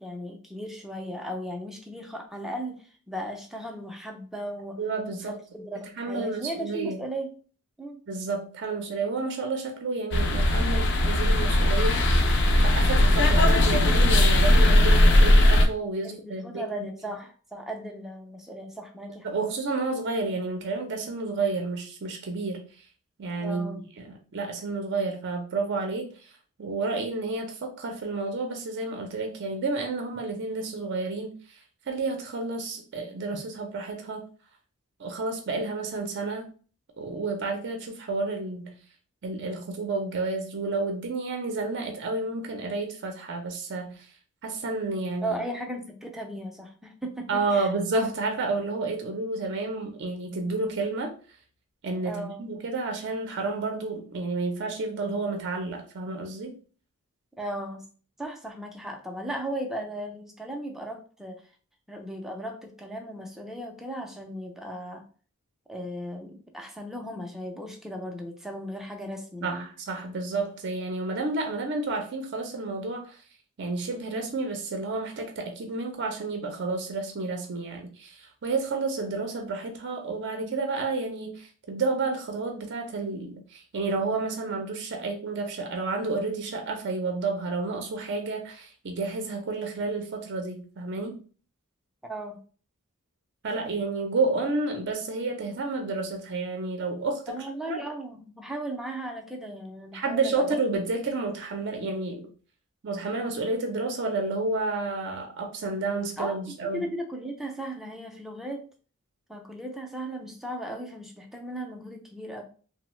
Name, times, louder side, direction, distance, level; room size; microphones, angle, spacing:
voice 1, 0.0-4.8 5.1-7.3 7.8-8.0 16.0-19.3 23.4-23.8 33.3-33.4 45.2-47.7 52.0-52.4 57.4-57.8 58.2-61.4 61.9-65.1 65.7-69.7 92.0-92.4 97.3-100.6 106.2-108.6 109.3-112.4, right 1 dB, ahead, 0.4 m, -36 dB
voice 2, 4.8-5.4 6.0-7.0 8.1-12.3 12.6-16.6 19.2-22.6 23.2-26.3 26.6-31.6 31.9-34.3 35.0-36.5 37.0-38.8 39.2-44.1 44.4-45.4 47.3-51.1 51.8-56.6 69.4-73.2 73.6-91.2 93.4-97.2 97.7-97.8 99.9-102.3 102.8-106.8, right 3 dB, 55° right, 0.5 m, -30 dB
sound 1, 10.1-15.7, left 1 dB, 55° left, 0.5 m, -19 dB
3.0 x 2.0 x 3.0 m
head